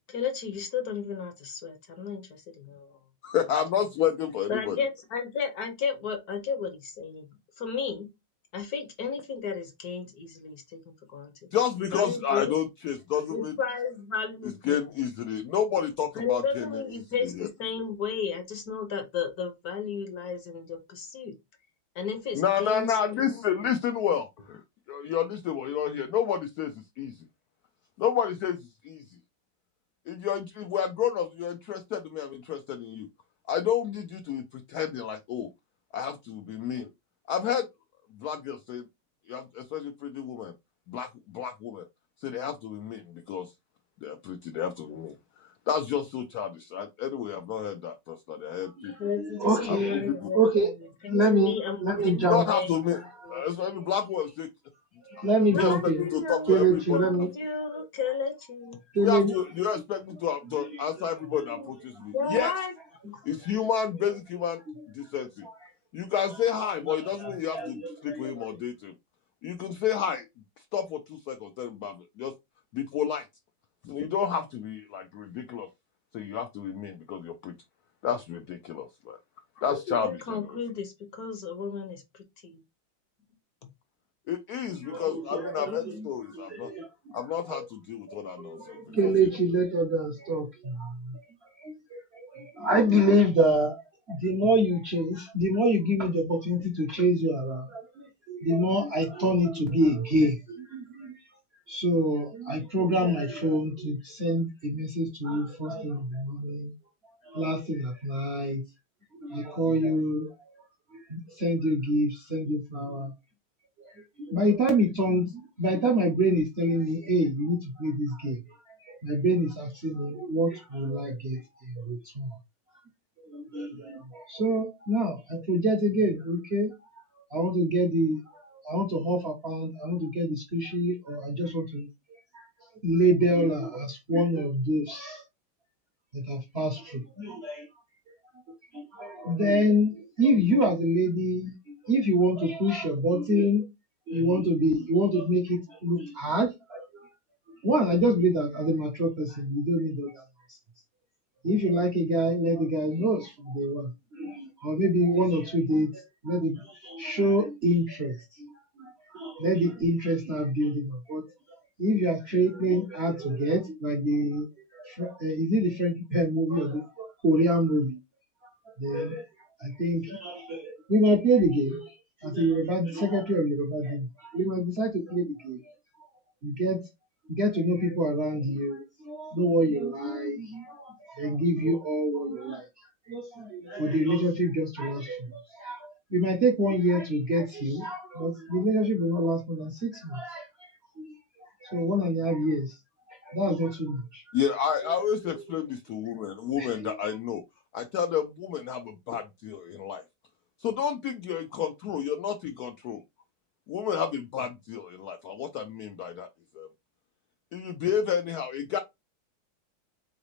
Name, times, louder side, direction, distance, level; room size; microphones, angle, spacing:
voice 1, 0.1-2.2 2.5-3.0 4.5-7.3 7.6-8.1 8.5-11.3 11.9-12.5 13.3-14.8 16.1-21.3 21.9-23.2 23.6-23.7 49.0-50.7 51.0-52.7 53.3-53.7 55.2-56.7 56.9-58.8 62.1-62.7 63.1-63.2 79.7-82.6, left 6 dB, 60° left, 1.1 m, -33 dB
voice 2, 3.2-4.8 11.5-13.5 14.6-16.8 17.2-17.5 22.3-24.6 24.9-27.2 28.0-29.0 30.1-33.1 33.5-35.5 35.9-36.9 37.3-37.7 38.1-38.9 39.3-40.5 40.9-41.9 42.2-43.5 44.0-45.1 45.4-48.9 49.7-49.8 52.0-53.0 53.3-54.5 55.2-55.3 55.6-55.7 56.0-57.0 59.0-62.5 63.2-64.6 64.9-65.5 65.9-68.9 69.4-70.3 70.7-72.3 72.7-73.3 73.8-75.7 76.1-77.5 78.0-79.2 79.6-80.6 84.3-86.7 87.1-89.1 194.3-197.4 197.7-200.0 200.6-203.0 203.7-206.3 206.5-206.7 207.5-208.8, left 9 dB, 85° left, 0.8 m, -30 dB
voice 3, 48.6-50.0 50.3-50.7 51.1-52.4 55.0-56.1 56.5-57.3 57.7-57.8 58.9-59.3 60.8-60.9 61.5-61.7 66.9-67.7 68.0-68.5 84.8-86.1 86.3-87.1 87.5-87.6 88.1-91.2 91.6-93.8 94.1-101.2 101.7-106.7 107.3-108.6 109.1-110.3 110.9-113.1 113.8-113.9 114.2-118.4 118.8-122.3 123.3-126.7 127.3-131.9 132.3-132.5 132.8-135.2 136.1-137.7 138.7-143.6 144.1-147.1 147.6-150.2 151.4-158.5 158.8-161.2 161.8-164.5 164.7-168.0 168.8-169.3 169.6-171.9 172.2-175.6 176.4-176.9 177.3-182.7 183.1-190.7 191.0-191.1 191.6-192.8 193.1-194.4 196.6-196.9, equal, 55° right, 0.7 m, -27 dB
4.0 x 3.9 x 3.0 m
omnidirectional pair, 2.2 m